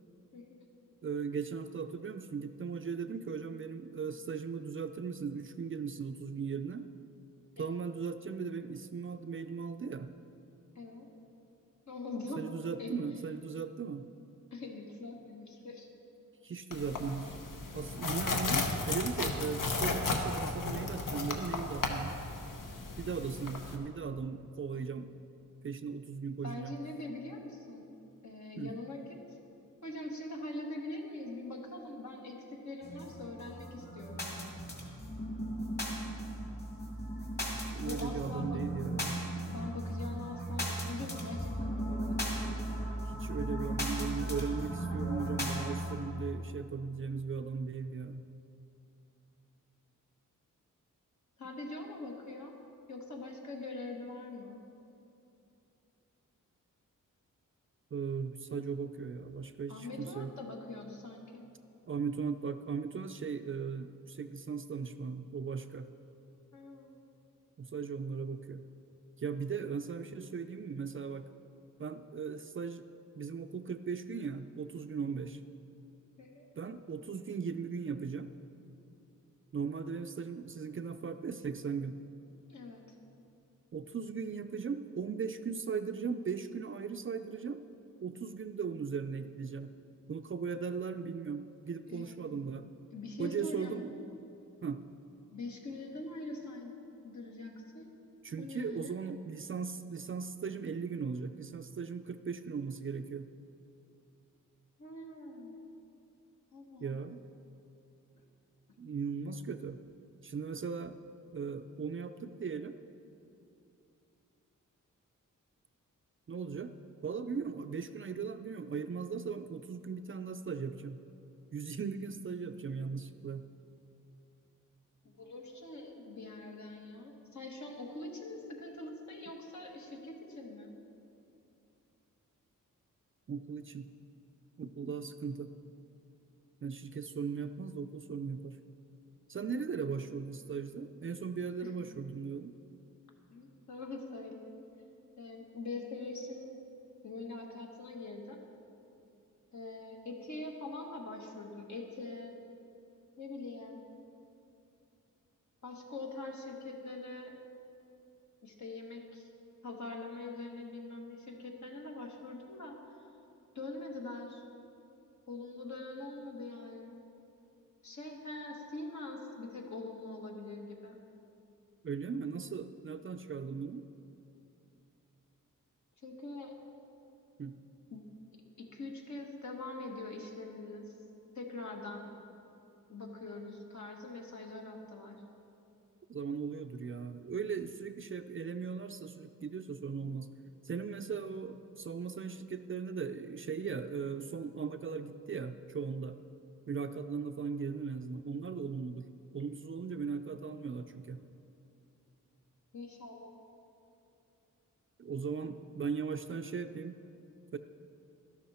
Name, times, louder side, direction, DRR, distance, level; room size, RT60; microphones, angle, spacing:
voice 1, 1.0-6.9 7.6-10.1 12.4-14.1 16.4-17.4 17.7-22.2 23.0-25.1 25.6-26.8 28.6-28.7 37.6-39.2 43.1-48.2 57.9-60.3 61.9-65.9 67.6-68.6 69.2-71.2 71.8-72.8 73.2-75.4 76.6-78.3 79.5-82.0 83.7-87.6 88.0-89.7 90.1-92.7 93.2-93.9 94.6-94.8 98.2-103.3 106.8-107.2 108.8-109.8 110.2-111.0 111.3-112.8 116.3-116.7 117.0-121.0 121.5-123.5 133.3-133.9 134.6-135.5 136.6-138.6 139.3-142.5 171.8-173.8 177.4-177.5 186.1-190.3 190.6-196.2 196.7-199.1 199.3-201.2 205.0-207.0 207.5-207.6, right 6 dB, 40° right, 9 dB, 0.4 m, -38 dB
voice 2, 10.7-11.1 11.9-12.4 12.8-12.9 14.5-15.9 24.7-24.9 26.4-28.0 28.2-29.4 29.8-34.5 37.8-38.6 39.5-42.2 51.4-52.5 52.9-54.6 59.7-61.4 66.5-66.9 76.2-76.5 82.5-82.8 91.9-92.2 92.9-93.8 95.3-96.7 97.0-97.9 98.4-98.9 104.8-105.6 106.5-107.0 125.0-130.7 141.6-141.7 143.3-144.5 145.2-146.5 147.0-148.4 149.5-152.4 153.2-153.8 155.6-157.4 158.4-159.3 159.6-162.8 163.5-164.4 165.3-166.9 167.8-171.0 176.0-176.6 177.9-178.0 178.6-180.9 181.3-182.1 182.9-185.2 202.7-203.3, left 2 dB, 60° left, 1 dB, 1.6 m, -43 dB
sound 1, 16.7-23.8, left 3 dB, 75° left, 1.1 m, -35 dB
sound 2, 32.8-45.9, right 1 dB, 30° left, 2.5 m, -37 dB
12.5 x 12.0 x 4.3 m, 2.8 s
wide cardioid pair, 95°, 33 cm